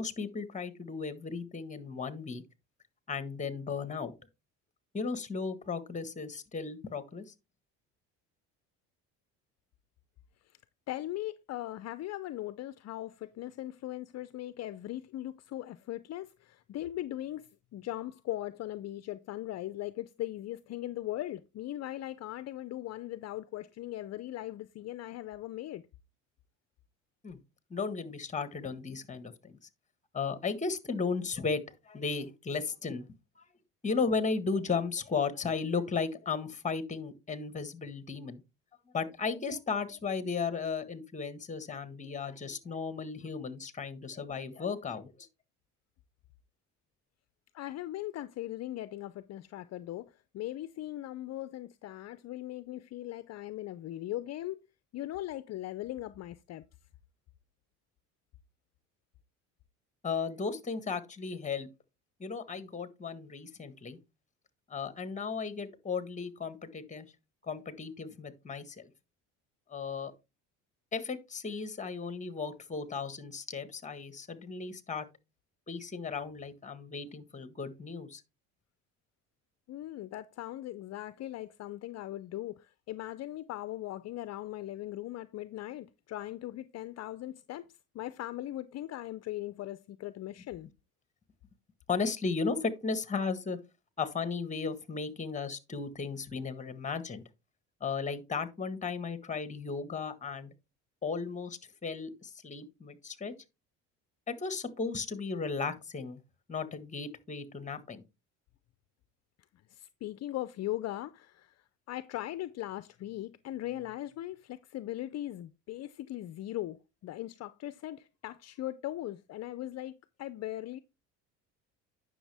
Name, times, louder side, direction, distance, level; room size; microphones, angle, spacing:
voice 1, 0.0-2.4 3.1-4.1 4.9-7.3 27.2-27.4 27.7-29.6 30.1-33.1 33.4-33.5 33.8-38.4 38.9-45.3 60.0-61.7 62.2-64.0 64.7-67.1 67.4-68.9 69.7-70.1 70.9-75.1 75.7-78.2 91.9-93.6 94.0-97.2 97.8-100.5 101.0-103.3 104.3-106.2 106.5-108.0, left 5 dB, 20° left, 1.5 m, -35 dB
voice 2, 10.9-25.8 47.5-54.6 54.9-56.6 79.7-87.7 87.9-90.7 109.7-120.8, left 14 dB, 50° left, 0.6 m, -39 dB
10.0 x 6.2 x 3.4 m
supercardioid pair, 90°, 33 cm